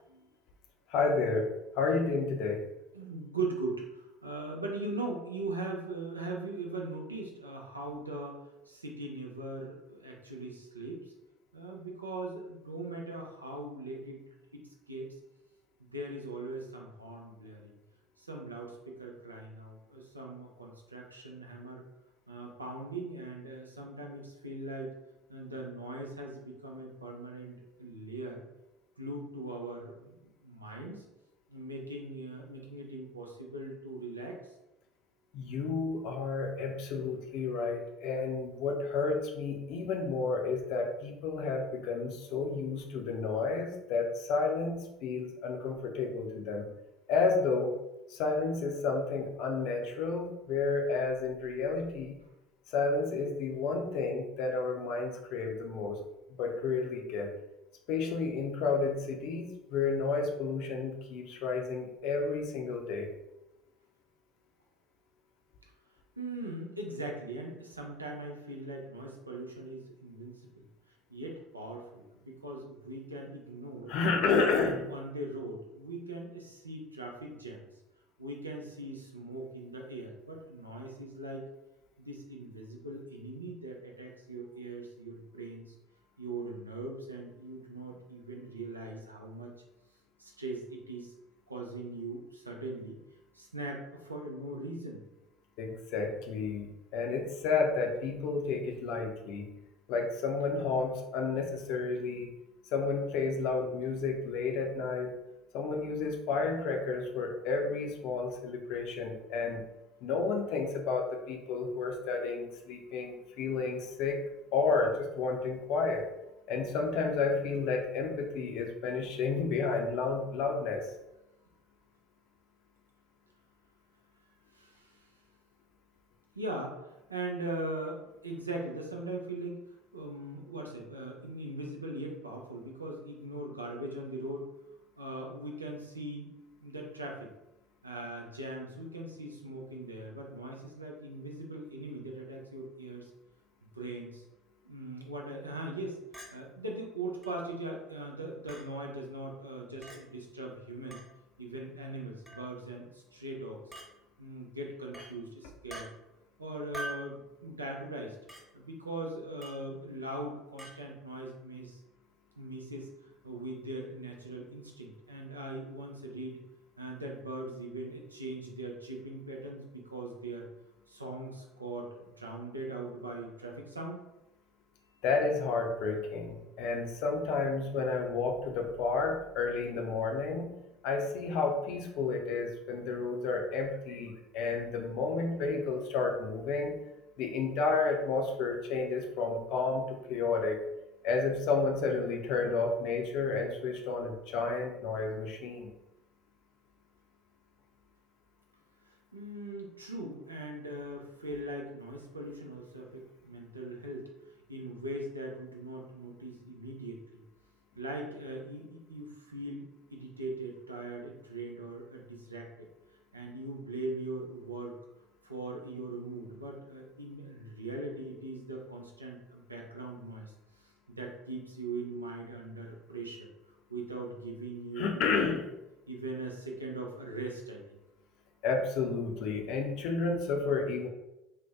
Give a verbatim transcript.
Hi there. How are you doing today? Good, good. Uh, but you know, you have uh, have you ever noticed uh, how the city never actually sleeps? Uh, because no matter how late it it gets, there is always some horn blaring, some loudspeaker crying out, uh, some uh, construction hammer uh, pounding, and uh, sometimes it's feel like uh, the noise has become a permanent layer glued to our minds, making uh, making it impossible to relax. You are absolutely right. And what hurts me even more is that people have become so used to the noise that silence feels uncomfortable to them, as though silence is something unnatural, whereas in reality, silence is the one thing that our minds crave the most, but rarely get, especially in crowded cities where noise pollution keeps rising every single day. Hmm, exactly, and sometimes I feel like noise pollution is invincible yet powerful because we can ignore sound on the road, we can see traffic jams, we can see smoke in the air, but noise is like this invisible enemy that attacks your ears, your brains, your nerves, and you do not even realize how much stress it is causing you suddenly snap for no reason. Exactly. And it's sad that people take it lightly. Like someone honks unnecessarily, someone plays loud music late at night, someone uses firecrackers for every small celebration, and no one thinks about the people who are studying, sleeping, feeling sick, or just wanting quiet. And sometimes I feel that empathy is vanishing behind loud- loudness. Yeah, and uh, exactly the sometimes feeling um, what's it uh, in- invisible yet powerful because ignore garbage on the road, uh, we can see the traffic uh, jams, we can see smoke in the air, but noise is like invisible enemy that attacks your ears, brains. Mm, what I, uh, yes, uh, that the old past it uh, uh, the the noise does not uh, just disturb human, even animals, birds, and stray dogs mm, get confused, scared, or uh, deputized because uh, loud constant noise miss, misses with their natural instinct. And I once read uh, that birds even change their chirping patterns because their songs got drowned out by traffic sound. That is heartbreaking. And sometimes when I walk to the park early in the morning, I see how peaceful it is when the roads are empty, and the moment vehicles start moving, the entire atmosphere changes from calm to chaotic, as if someone suddenly turned off nature and switched on a giant noise machine. Mm, true, and uh, feel like noise pollution also affect mental health in ways that we do not notice immediately. Like uh, you, you feel irritated, tired, drained, or uh, distracted, and you blame your work for your mood. But uh, in reality, it is the constant background noise that keeps you in mind under pressure without giving you even even a second of rest, I think. Absolutely. And children suffer even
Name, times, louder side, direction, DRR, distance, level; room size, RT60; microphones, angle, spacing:
voice 1, 0.9-1.5 1.7-2.6 35.3-46.7 47.1-47.8 48.1-52.2 52.7-56.0 56.4-57.3 57.9-63.1 73.9-74.9 95.6-99.5 99.9-102.3 102.7-105.1 105.5-109.6 110.0-114.2 114.5-116.0 116.5-120.9 175.0-180.5 180.8-186.8 187.2-190.6 191.0-195.7 224.8-225.5 228.4-230.9, left 4 dB, 60° left, 3 dB, 0.5 m, -31 dB
voice 2, 2.9-11.1 11.5-15.2 15.8-17.8 18.2-21.8 22.3-24.9 25.3-28.4 29.0-31.0 31.5-34.5 66.2-70.7 71.1-74.4 74.9-77.7 78.2-81.4 82.0-85.7 86.2-89.5 90.2-91.1 91.5-93.0 93.3-95.0 124.5-125.1 126.3-129.6 129.9-134.5 135.0-136.3 136.6-137.3 137.8-143.1 143.7-144.2 144.6-146.0 146.3-151.0 151.4-153.6 154.2-155.9 156.4-158.2 158.5-161.8 162.4-166.4 166.8-170.5 170.9-174.0 174.9-175.0 198.9-204.1 204.5-207.0 207.8-209.6 209.9-212.7 213.1-214.8 215.2-223.3 223.7-225.4 225.9-227.8, right 2 dB, 90° right, 1 dB, 0.4 m, -40 dB
Chink clink, 146.1-146.3 147.2-147.3 148.5-148.6 149.8-150.0 150.9-151.1 152.3-152.5 153.7-153.9 154.9-155.1 155.7-155.9 156.7-157.1 158.3-158.4 159.4-159.6 160.6-160.8, right 1 dB, 5° right, 0.9 m, -42 dB
2.7 x 2.1 x 3.4 m, 0.94 s
figure-of-eight pair, 60°, 0 cm